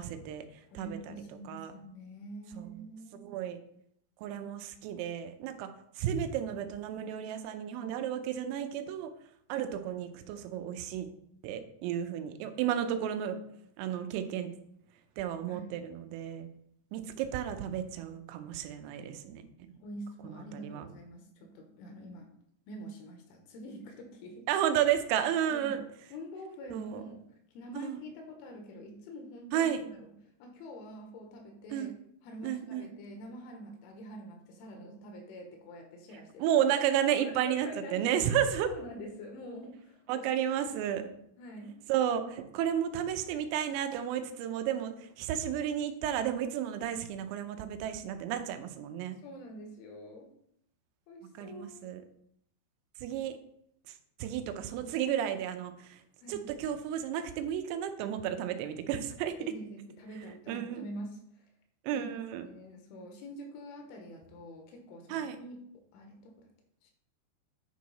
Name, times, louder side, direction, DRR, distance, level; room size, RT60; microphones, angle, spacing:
voice 1, 0.0-1.7 2.5-2.7 3.2-3.6 4.2-9.1 9.5-11.1 11.4-13.4 13.8-14.5 15.2-16.5 16.9-19.4 20.2-20.9 24.5-25.8 26.7-27.0 27.8-28.0 29.5-29.8 31.7-31.9 32.4-32.9 36.4-38.7 40.1-41.1 41.9-49.2 51.4-52.0 53.0-53.4 53.9-56.0 56.3-59.4 60.5-60.9 61.9-62.5 65.1-65.4, right 10 dB, 90° right, 8 dB, 3.4 m, -32 dB
voice 2, 0.7-3.3 15.5-15.8 19.7-22.3 22.7-24.5 25.5-25.8 26.1-27.2 27.5-30.1 30.4-31.9 32.2-36.4 37.2-38.2 38.6-41.0 41.4-41.8 49.2-50.3 51.1-52.0 56.2-56.4 59.4-61.5 61.9-62.1 62.4-65.6 65.9-66.5 66.8-66.9, equal, 75° left, 3 dB, 3.4 m, -46 dB
10.0 x 4.7 x 4.0 m, 0.71 s
omnidirectional pair, 5.8 m